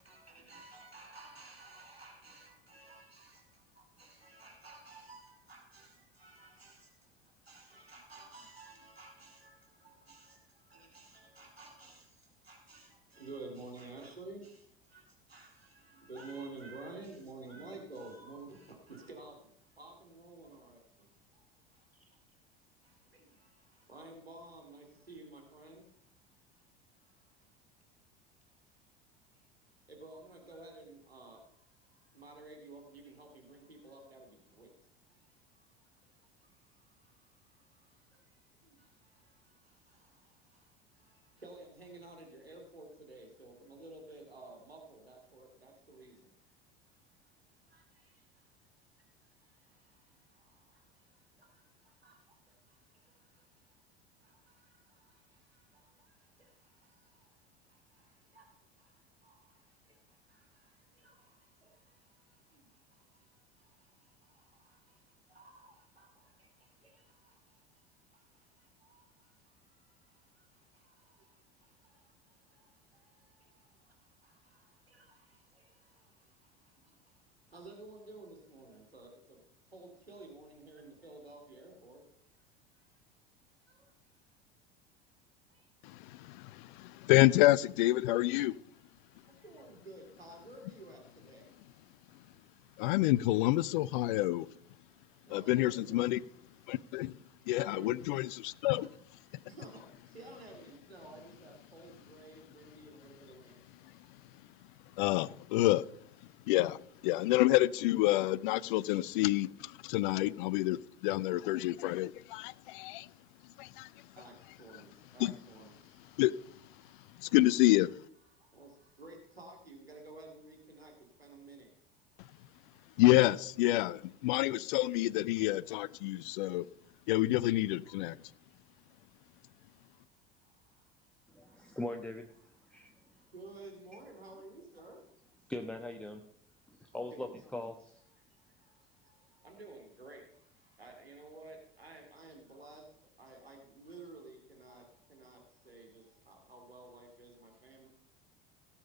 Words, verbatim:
Good morning, Ashley. Good morning, Brian. Good morning, Michael. Good morning. Let's get off pop and rolling already. Brian Baum, nice to see you, my friend. Hey, bro, I'm going to go ahead and uh, moderate you up. You can help me bring people up. That would be great. Kelly, I'm hanging out at your airport today, so if I'm a little bit uh, muffled, that's, for, that's the reason. How's everyone doing this morning? It's a, it's a cold, chilly morning here in the Philadelphia airport. Fantastic, David. How are you? I'm doing good, Todd. Where are you at today? I'm in Columbus, Ohio. I've been here since Monday. Wednesday. Yeah, I would enjoy some snow. See, I don't have any snow. I just have cold, gray, windy, and regular. Uh, ugh. Yeah. Yeah, and then I'm headed to uh, Knoxville, Tennessee tonight. I'll be there down there Thursday and Friday. It's good to see you. Well, it's great to talk to you. We've got to go ahead and reconnect. It's been a minute. Yes, yeah. Monty was telling me that he uh, talked to you, so yeah, we definitely need to connect. Good morning, David. Good morning. How are you, sir? Good, man. How you doing? Always love these calls. I'm doing great. I, you know what? I am I am blessed. I, I literally cannot cannot say just how, how well life is. My family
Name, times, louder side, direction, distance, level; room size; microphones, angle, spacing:
voice 1, 0.0-3.4 4.0-5.9 6.2-6.9 7.5-9.5 9.8-10.4 10.7-12.0 12.5-14.6 14.9-15.0 15.3-19.3 19.8-20.8 23.9-25.8 29.9-31.4 32.2-34.3 34.6-34.7 41.4-46.1 47.7-47.8 52.0-52.2 58.3-58.4 61.0-61.1 65.3-66.1 74.9-75.0 77.5-79.4 79.7-82.0 89.4-91.4 95.3-96.1 97.6-98.0 99.6-99.9 100.1-103.5 114.2-114.3 114.6-114.9 115.1-115.7 118.5-118.7 119.0-120.9 121.2-121.7 133.3-135.0 136.9-137.3 139.4-140.2 140.8-142.8 143.2-144.8 145.1-145.4 145.7-147.9, right 2 dB, 90° right, 2.4 m, -51 dB
voice 2, 85.8-88.6 92.8-94.5 95.3-96.2 96.7-97.1 97.5-98.9 105.0-105.9 106.5-106.8 107.0-113.1 113.6-113.9 115.2-115.3 116.2-116.3 117.2-117.9 123.0-126.6 127.1-128.2, left 17 dB, 60° left, 0.5 m, -28 dB
voice 3, 131.3-132.3 132.7-132.9 135.5-136.2 136.7-138.0, left 1 dB, 5° left, 1.2 m, -41 dB
17.0 x 7.3 x 5.4 m
figure-of-eight pair, 70°, 30 cm